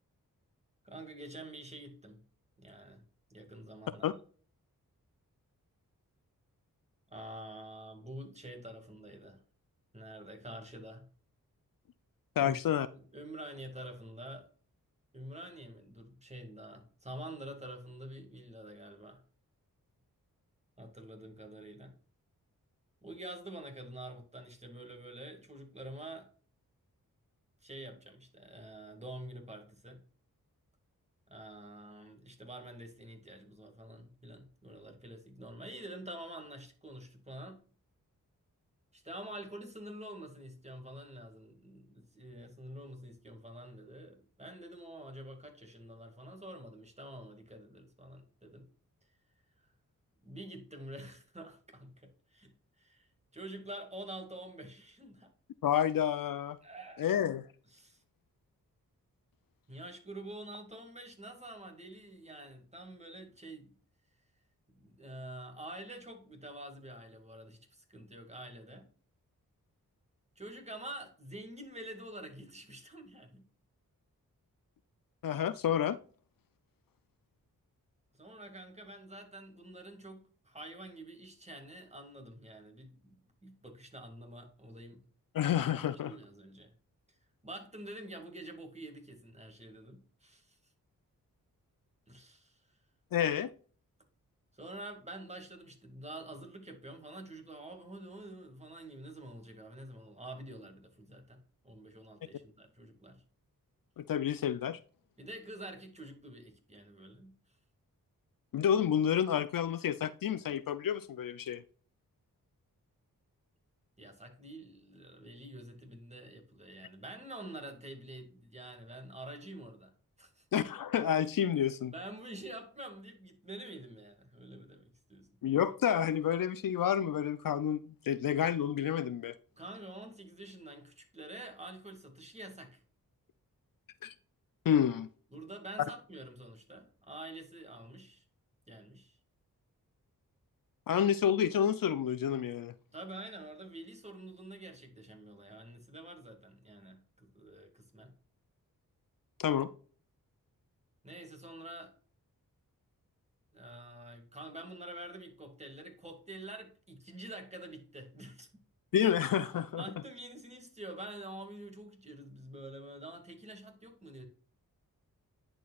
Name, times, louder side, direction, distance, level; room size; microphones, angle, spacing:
voice 1, 0.8-2.2 2.6-3.1 3.3-4.0 7.1-9.4 9.9-11.1 12.4-12.5 12.9-14.5 15.1-19.2 20.8-22.0 23.0-26.3 27.6-30.1 31.3-37.6 38.9-48.7 50.2-55.3 56.6-57.1 57.7-58.0 59.7-63.8 64.7-68.9 70.4-73.5 78.1-85.0 86.1-86.7 87.4-90.6 92.1-92.6 94.5-103.2 105.2-107.4 114.0-120.7 121.9-125.4 129.6-132.8 135.3-138.2 138.7-139.2 142.9-148.1 151.0-151.9 153.5-158.6 159.7-164.3, right 1 dB, 20° right, 2.2 m, -47 dB
voice 2, 12.4-12.9 55.6-56.6 57.0-57.4 75.2-76.0 85.3-86.1 93.1-93.5 104.0-104.8 108.5-111.6 120.5-121.9 125.4-129.4 134.0-134.1 134.7-135.1 140.9-142.7 149.4-149.7 158.9-159.8, left 9 dB, 65° left, 0.5 m, -29 dB
10.0 x 4.5 x 2.4 m
cardioid pair, 40°, 37 cm